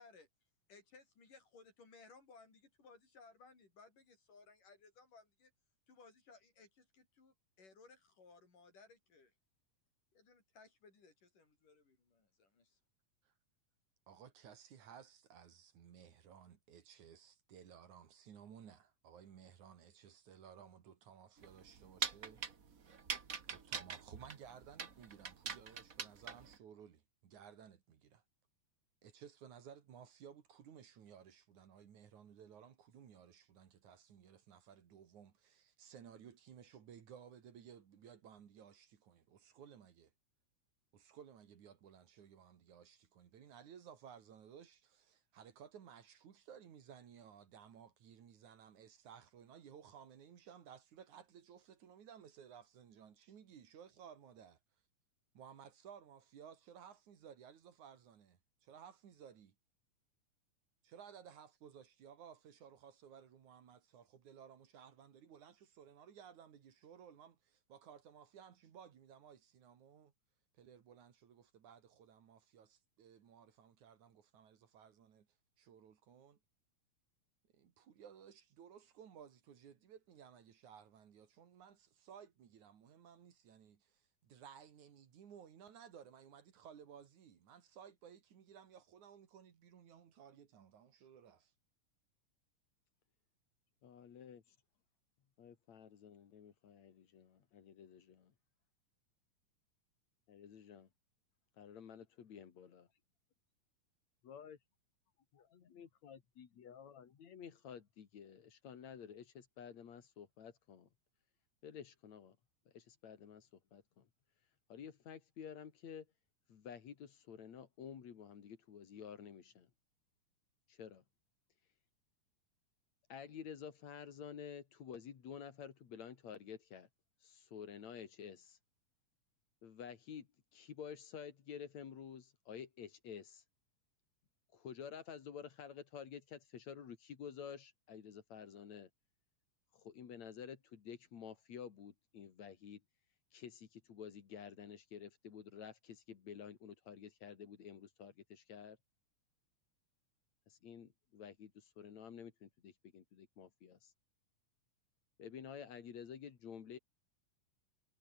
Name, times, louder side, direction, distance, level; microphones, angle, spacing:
voice 1, 0.7-5.5 5.9-9.3 10.1-12.8, left 4 dB, 80° left, 8.1 m, -62 dB
voice 2, 14.1-22.4 22.7-23.0 23.4-28.2 29.0-40.1 40.9-54.6 55.3-59.5 60.8-70.1 70.5-75.3 75.6-76.4 77.5-91.5, right 8 dB, 65° right, 3.5 m, -58 dB
sound 1, 21.4-26.6, right 6 dB, 35° right, 1.5 m, -43 dB
voice 3, 93.8-94.4 95.4-98.3 100.3-100.9 101.6-102.8 104.2-104.6 105.5-110.9 111.6-112.4 112.7-114.1 114.7-116.1 116.5-119.7 120.7-121.0 123.1-126.9 127.2-128.6 129.6-133.4 134.5-138.9 139.7-142.8 143.3-148.8 150.5-153.9 155.2-156.8, left 8 dB, 60° left, 3.3 m, -51 dB
omnidirectional pair, 3.7 m